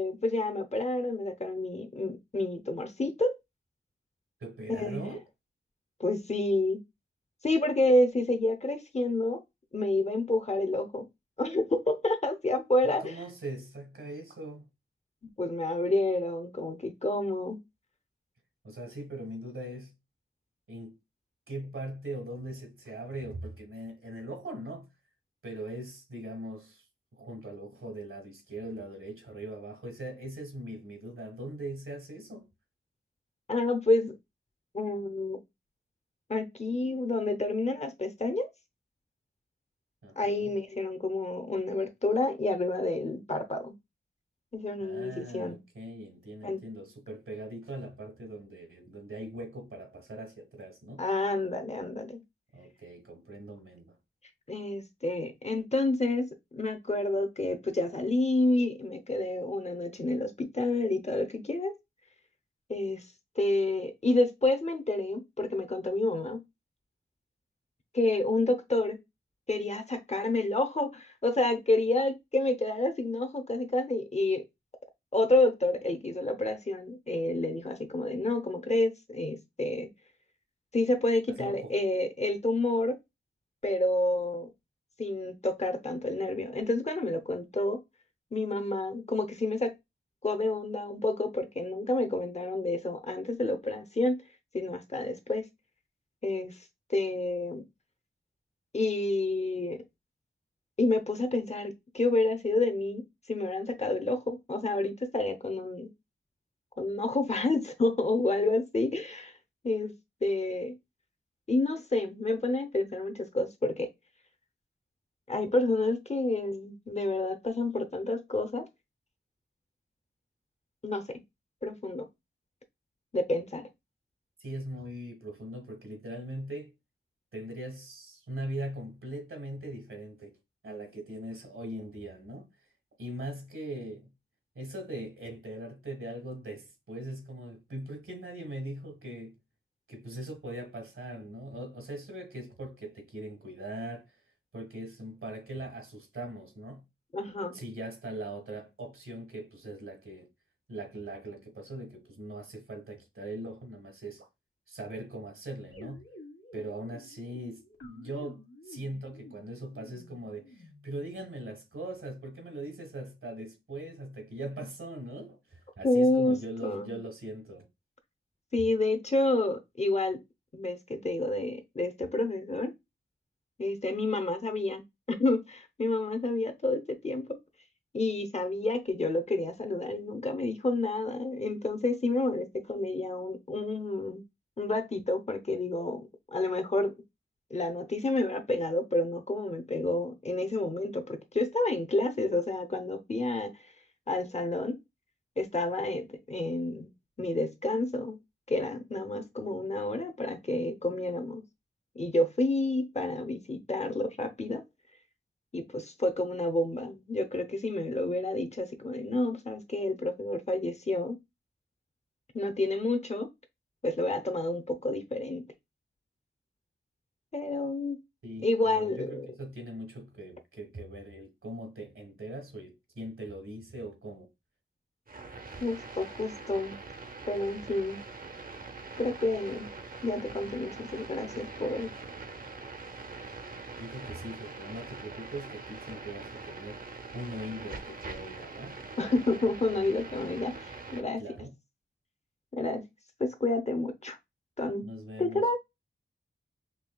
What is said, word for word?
Pues ya me operaron, me sacaron mi mi mi tumorcito. ¿Te operaron? Eh, pues sí. Sí, porque si seguía creciendo, me iba a empujar el ojo hacia ¿Y afuera. cómo se saca eso? Pues me abrieron, como que, ¿cómo? O sea, sí, pero mi duda es, ¿en qué parte o dónde se, se abre? O porque en el, en el ojo no, pero es, digamos, junto al ojo del lado izquierdo, del lado derecho, arriba, abajo. Esa, esa es mi, mi duda. ¿Dónde se hace eso? Ah, pues, mm, aquí donde terminan las pestañas, ahí Ajá. me hicieron como una abertura y arriba del párpado. Me hicieron una Ah, incisión. ok, entiendo, En entiendo. Súper pegadito a la parte donde, donde hay hueco para pasar hacia atrás, ¿no? ándale, ándale. Ok, comprendo, Mendo. Este, entonces, me acuerdo que, pues, ya salí, me quedé una noche en el hospital y todo lo que quieras. Este, y después me enteré, porque me contó mi mamá, que un doctor quería sacarme el ojo, o sea, quería que me quedara sin ojo, casi, casi, y otro doctor, el que hizo la operación, eh, le dijo así como de: "No, ¿cómo crees? Este, sí se puede Estás quitar, loco. eh, el tumor, pero sin tocar tanto el nervio". Entonces, cuando me lo contó mi mamá, como que sí me sacó de onda un poco, porque nunca me comentaron de eso antes de la operación, sino hasta después. Este, y y me puse a pensar, ¿qué hubiera sido de mí si me hubieran sacado el ojo? O sea, ahorita estaría con un con un ojo falso o algo así. Este, y no sé, me pone a pensar muchas cosas, porque hay personas que de verdad pasan por tantas cosas, no sé, profundo de pensar. Sí, es muy profundo porque literalmente tendrías una vida completamente diferente a la que tienes hoy en día, ¿no? Y más que eso de enterarte de algo después es como, de, "¿Y ¿por qué nadie me dijo que, que pues eso podía pasar, ¿no? O, o sea, eso veo que es porque te quieren cuidar, porque es un para qué la asustamos, ¿no? Ajá, Sí, ya está la otra opción que pues es la que, la, la, la que pasó de que pues no hace falta quitar el ojo, nada más es saber cómo hacerle, ¿no? Pero aún así, yo siento que cuando eso pasa es como de, pero díganme las cosas, ¿por qué me lo dices hasta después, hasta que ya pasó, ¿no? Así es como yo lo, justo. yo lo siento. Sí, de hecho, igual, ves que te digo de de este profesor, este, mi mamá sabía, mi mamá sabía todo este tiempo y sabía que yo lo quería saludar y nunca me dijo nada. Entonces, sí me molesté con ella un un un ratito, porque digo, a lo mejor la noticia me hubiera pegado, pero no como me pegó en ese momento, porque yo estaba en clases, o sea, cuando fui a al salón, estaba en en mi descanso, que era nada más como una hora para que comiéramos. Y yo fui para visitarlo rápido y, pues, fue como una bomba. Yo creo que si me lo hubiera dicho así como de: "No, pues, ¿sabes qué? El profesor falleció, no tiene mucho", pues, lo hubiera tomado un poco diferente. Pero Sí, igual, pero yo creo que eso tiene mucho que, que, que ver el cómo te enteras o el quién te lo dice o cómo. justo, justo, pero en fin, creo que ya te conté muchas desgracias por hoy. Dijo que sí, Fer, pero no te preocupes que aquí siempre vas a tener un oído que te oiga, ¿va? Un oído que me diga Claro. gracias, gracias. Pues, cuídate mucho. Ton Nos vemos.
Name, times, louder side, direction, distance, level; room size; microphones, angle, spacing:
voice 1, 0.0-3.4 4.7-5.1 6.0-6.8 7.4-9.4 9.7-11.1 11.4-13.1 15.4-17.6 33.5-34.1 34.7-35.4 36.3-38.5 40.2-43.7 44.5-45.6 46.4-46.6 51.0-52.2 54.5-61.7 62.7-63.1 63.4-66.4 67.9-69.0 69.5-74.4 75.1-79.9 80.7-83.0 83.6-84.5 85.0-87.8 88.3-89.7 90.2-94.2 94.5-95.4 96.2-96.6 96.9-97.6 98.7-99.8 100.8-103.0 103.3-105.9 106.8-109.3 109.6-109.9 110.2-110.8 111.5-113.9 115.3-118.7 120.8-121.2 121.6-122.1 123.1-123.7 147.1-147.6 165.8-166.4 166.6-166.9 168.5-170.2 170.5-172.7 173.6-174.8 175.1-177.3 177.9-184.2 184.6-186.9 187.5-193.5 194.1-194.8 195.4-196.9 197.2-198.2 198.5-201.4 201.9-204.6 205.5-211.2 212.3-213.3 213.8-215.4 217.3-218.0 218.4-219.3 225.6-226.8 227.3-228.0 229.0-229.7 230.0-231.9 239.0-241.2 242.5-242.8 243.2-244.2 244.6-244.8 245.2-245.6, left 2 dB, 30° left, 0.7 m, -29 dB
voice 2, 4.4-5.2 13.0-14.7 18.6-19.9 20.7-21.0 21.5-24.9 25.4-26.8 27.1-32.5 40.0-40.5 44.8-51.0 52.5-54.0 81.4-81.8 124.4-126.7 127.3-130.4 130.6-132.5 133.0-134.1 134.5-139.4 139.9-144.2 144.5-146.8 147.5-150.3 150.7-154.3 154.7-156.0 156.5-167.7 218.2-224.3 233.8-236.8 237.1-238.8 241.2-241.5 244.8-245.6, right 1 dB, 80° right, 1.3 m, -41 dB
sound 1, 155.7-161.2, left 1 dB, 90° left, 1.4 m, -51 dB
sound 2, 225.1-241.0, right 3 dB, 45° right, 0.6 m, -43 dB
5.5 x 2.8 x 2.3 m
wide cardioid pair, 80°, 21 cm